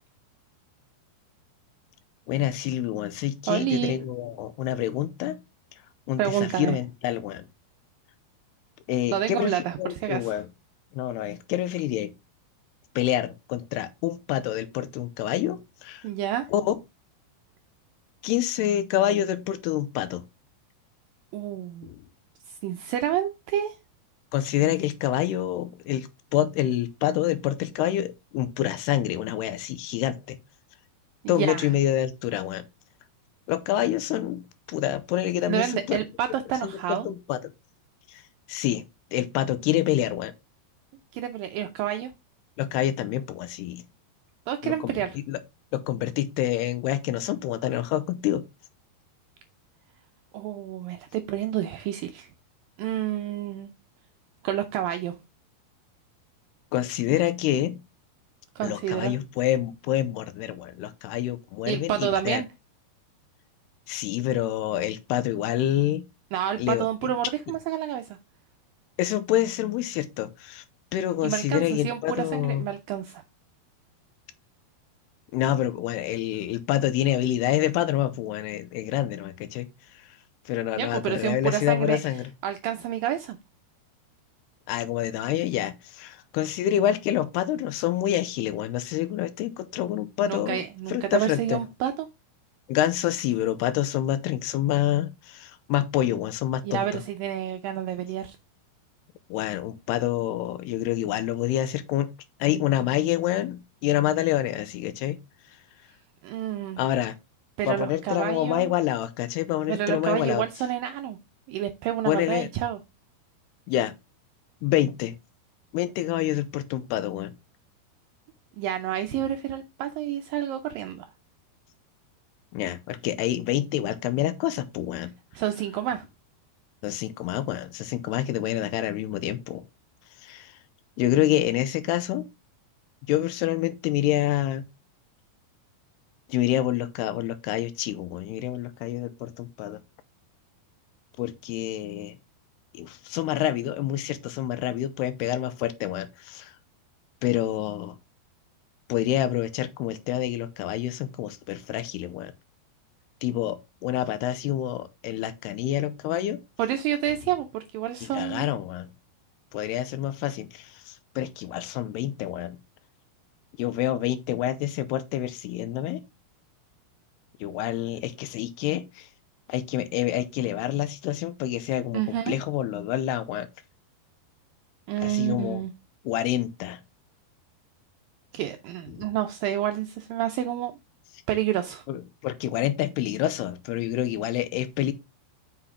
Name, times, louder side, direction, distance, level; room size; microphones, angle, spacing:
voice 1, 2.3-5.4 6.1-7.5 8.9-10.5 10.9-12.1 13.0-16.1 16.5-16.8 18.2-20.2 21.8-22.0 24.3-30.4 31.3-32.6 33.5-36.0 36.6-37.4 38.1-38.2 38.5-38.8 39.1-40.3 42.6-43.8 44.6-45.4 45.7-48.4 56.7-57.8 58.6-62.4 63.9-66.0 66.6-67.1 67.5-67.6 69.0-70.6 70.9-72.7 75.3-79.7 80.5-82.3 84.7-90.6 90.9-91.6 92.7-97.0 99.3-102.1 102.4-105.2 106.8-107.2 107.7-110.4 112.1-112.5 113.7-113.9 114.6-115.1 115.7-117.3 119.1-119.3 122.5-125.1 126.8-129.6 130.2-130.6 131.0-132.3 133.1-134.7 136.3-139.8 141.2-142.2 142.7-146.5 147.2-148.0 148.9-152.3 153.2-156.4 158.0-158.9 159.5-162.6 163.6-166.0 167.4-169.1 169.5-173.5 175.0-175.6 176.1-176.8 178.9-179.1 181.9-184.9, left 13 dB, 85° left, 2.7 m, -27 dB
voice 2, 3.5-4.0 6.2-6.8 9.1-10.4 16.0-16.5 21.3-21.9 22.5-23.8 31.2-31.7 35.5-37.1 41.1-42.1 44.5-45.1 50.3-52.3 52.8-53.7 54.4-55.2 58.6-59.2 61.7-62.5 66.3-68.2 71.2-73.2 80.8-82.0 82.4-83.4 90.2-92.1 96.6-98.4 106.2-106.8 107.6-108.7 109.7-111.2 111.5-112.8 118.6-121.1 125.4-126.0 156.6-158.5 171.9-172.4 174.9-175.7 178.3-180.7 181.3-181.8, right 11 dB, 85° right, 2.0 m, -29 dB
8.1 x 5.7 x 3.6 m
omnidirectional pair, 4.7 m